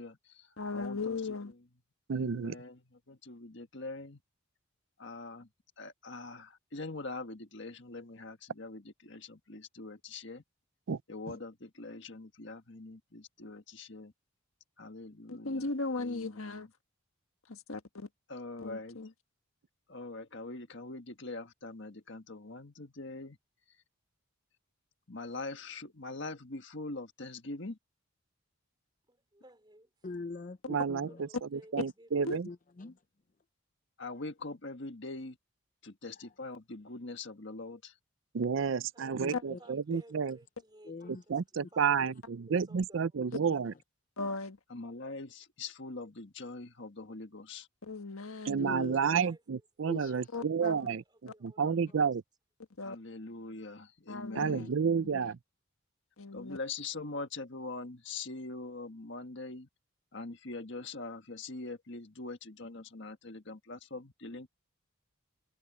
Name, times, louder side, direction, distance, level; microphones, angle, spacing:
voice 1, 0.0-1.5 2.1-4.2 5.0-5.5 5.8-10.4 11.1-14.1 14.8-15.7 16.0-16.7 18.3-19.0 19.9-23.4 23.7-23.8 25.1-27.8 34.0-35.4 35.8-38.0 44.7-47.7 52.8-54.8 55.1-55.2 56.3-59.7 60.1-64.5, left 3 dB, 55° left, 1.7 m, -43 dB
voice 2, 0.6-1.5 15.3-16.7 17.5-18.1 18.6-19.1 32.2-32.4 39.3-39.4 44.2-44.6 47.8-48.7 50.3-50.8 52.8-53.0 54.1-54.6 56.2-56.6, left 3 dB, 75° left, 1.5 m, -37 dB
voice 3, 2.1-2.6 10.9-11.0 30.7-31.1 31.5-32.5 38.3-40.4 41.3-42.1 42.5-43.7 48.5-51.0 51.6-52.2 54.4-55.4, right 6 dB, 60° right, 0.4 m, -30 dB
voice 4, 29.1-29.9 31.1-32.5 38.9-43.3 48.7-52.1 54.4-54.7, right 1 dB, 20° right, 3.4 m, -58 dB
voice 5, 30.0-31.2 32.4-33.0 39.2-39.6 39.9-40.0 40.8-41.2 43.2-43.4 48.6-49.3 49.9-50.1 51.6-51.8 54.5-54.7 55.1-55.3, left 3 dB, 40° left, 0.5 m, -43 dB
head